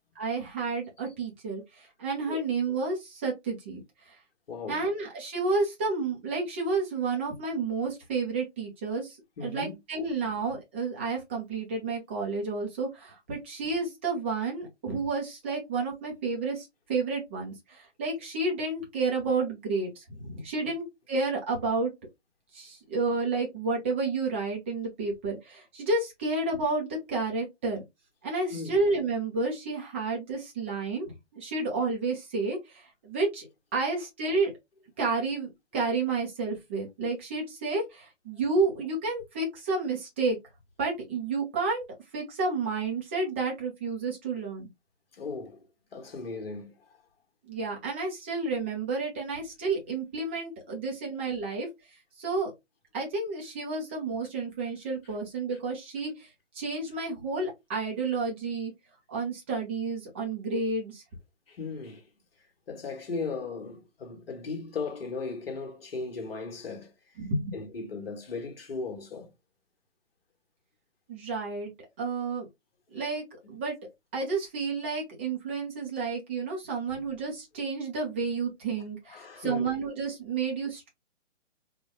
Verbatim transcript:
I had a teacher, and her name was Satyajit. Wow. And she was the m- like she was one of my most favorite teachers. And, like, Mm-hmm. till now, uh, I have completed my college also, but she is the one who was like one of my favorite favorite ones. Like, she didn't care about grades. She didn't care about uh, like whatever you write in the paper. She just cared about the character. And I still remember she had this line she'd always say, which I still carry carry myself with. Like, she'd say, you you can fix a mistake, but you can't fix a mindset that refuses to learn. Oh, that's amazing. Yeah, and I still remember it, and I still implement this in my life. So I think that she was the most influential person because she changed my whole ideology on studies, on grades. Hmm. That's actually a, a, a deep thought. You know, you cannot change a mindset in people. That's very true, also. Right. Uh, like, but I just feel like influence is like, you know, someone who just changed the way you think, Hmm. someone who just made you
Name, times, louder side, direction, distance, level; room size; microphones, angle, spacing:
voice 1, 0.2-3.8 4.1-4.2 4.7-21.9 22.5-27.8 28.2-31.1 31.3-34.5 35.0-40.4 40.8-41.8 42.1-44.7 47.5-51.7 52.2-52.5 52.9-58.7 59.1-61.0 67.2-67.6 71.1-71.7 72.0-72.5 72.9-73.7 74.1-80.9, right 3 dB, 10° right, 0.5 m, -31 dB
voice 2, 4.5-4.8 9.4-9.7 28.5-28.8 45.1-45.6 45.9-46.8 61.5-62.1 62.7-66.9 67.5-69.3 79.1-79.7, left 4 dB, 55° left, 1.4 m, -37 dB
4.5 x 2.3 x 3.2 m
figure-of-eight pair, 135°, 36 cm